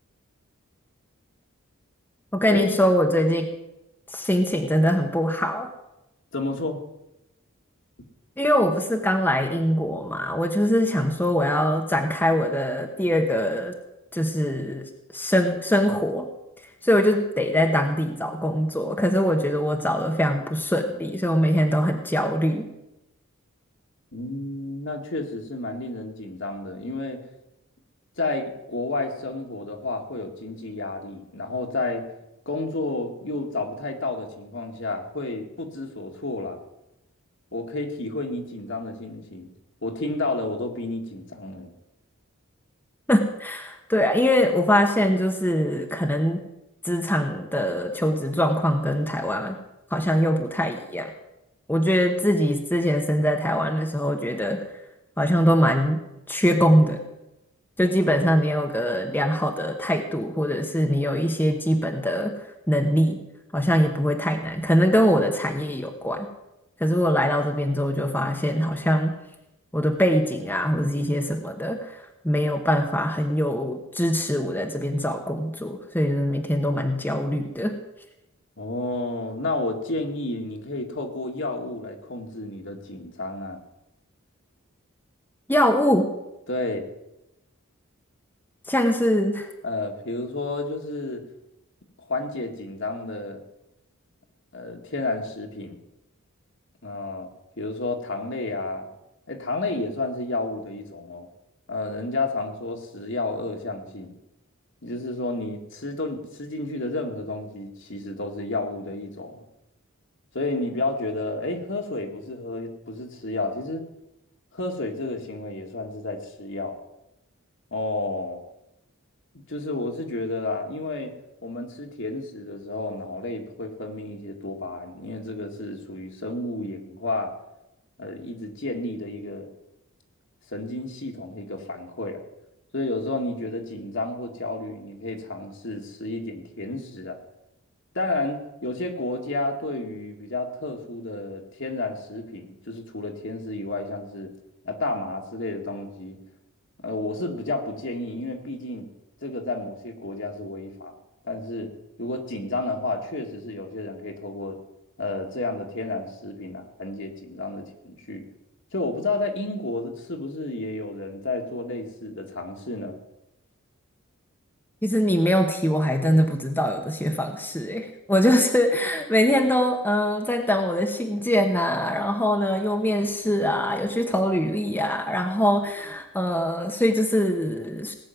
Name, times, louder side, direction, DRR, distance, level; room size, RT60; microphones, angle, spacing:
voice 1, 2.3-3.5 4.1-5.7 8.4-13.7 14.1-16.3 16.8-22.7 43.1-46.4 46.8-49.6 49.9-51.1 51.7-54.6 55.2-57.0 57.8-63.2 63.5-66.3 66.8-69.2 69.7-77.8 85.5-86.1 88.7-89.5 164.8-177.9, equal, 10° left, 3 dB, 1.1 m, -23 dB
voice 2, 6.3-6.8 24.1-27.3 28.2-32.1 32.5-36.6 37.5-39.5 39.8-41.7 78.6-83.6 86.5-86.9 89.6-91.2 92.1-93.4 94.5-95.8 96.8-97.3 97.6-98.9 99.3-101.3 101.7-104.1 104.8-109.4 110.3-113.8 114.5-116.8 117.7-118.4 119.5-121.1 121.4-127.3 128.0-129.5 130.5-132.2 132.7-137.2 137.9-144.3 144.6-146.2 146.8-148.9 149.2-151.0 151.2-151.7 152.0-154.6 155.0-158.2 158.7-163.0, left 2 dB, 60° left, 3 dB, 2.1 m, -31 dB
18.5 x 6.5 x 9.4 m, 0.91 s
head